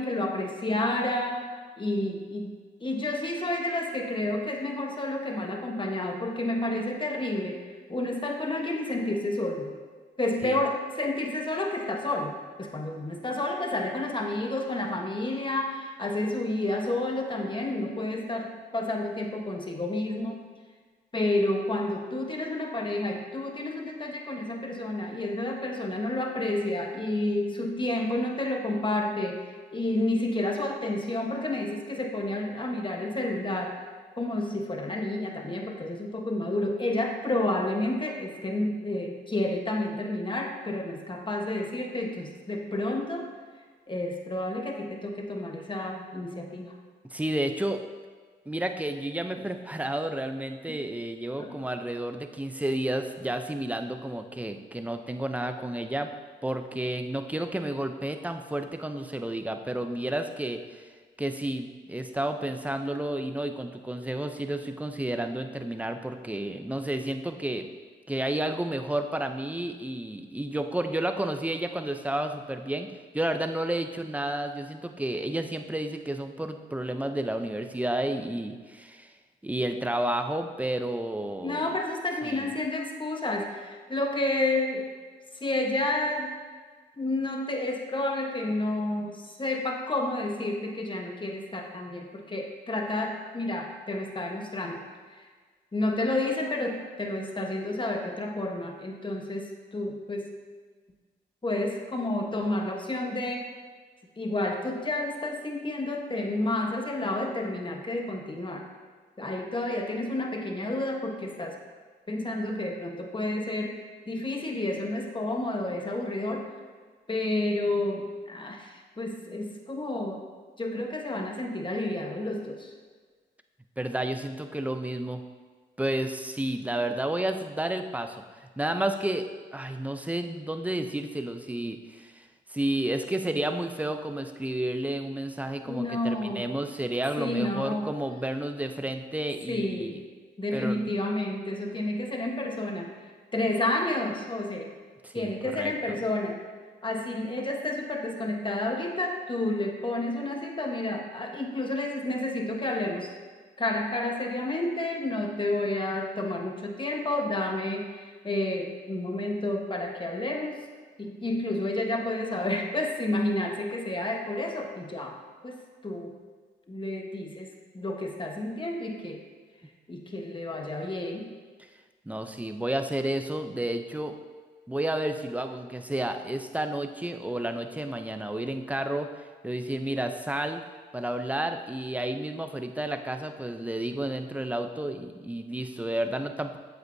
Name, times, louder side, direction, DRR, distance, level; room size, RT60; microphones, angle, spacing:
voice 1, 0.0-1.5 1.8-7.6 7.9-9.7 10.2-20.4 21.1-33.8 34.2-43.3 43.9-46.7 50.7-50.8 51.4-51.6 81.4-84.9 85.4-86.3 87.0-94.8 95.1-95.3 95.7-100.3 101.4-103.5 104.2-108.7 109.2-111.6 112.1-116.5 117.1-120.2 120.6-122.7 135.6-136.4 137.2-137.9 139.5-139.9 140.4-142.9 143.3-144.7 145.1-146.4 146.8-153.1 153.6-160.6 161.0-165.2 165.4-166.1 166.7-167.5 167.7-169.2 169.9-171.3, left 1 dB, 25° left, 1 dB, 1.3 m, -30 dB
voice 2, 47.1-47.8 48.5-56.1 56.4-60.9 61.2-67.7 68.1-79.1 79.4-81.6 82.2-82.5 123.8-125.2 125.8-140.0 140.5-140.9 145.0-145.7 172.1-174.2 174.7-180.6 180.9-186.6, right 1 dB, 10° right, 6 dB, 0.7 m, -31 dB
8.0 x 7.6 x 2.8 m, 1.5 s
supercardioid pair, 55°, 19 cm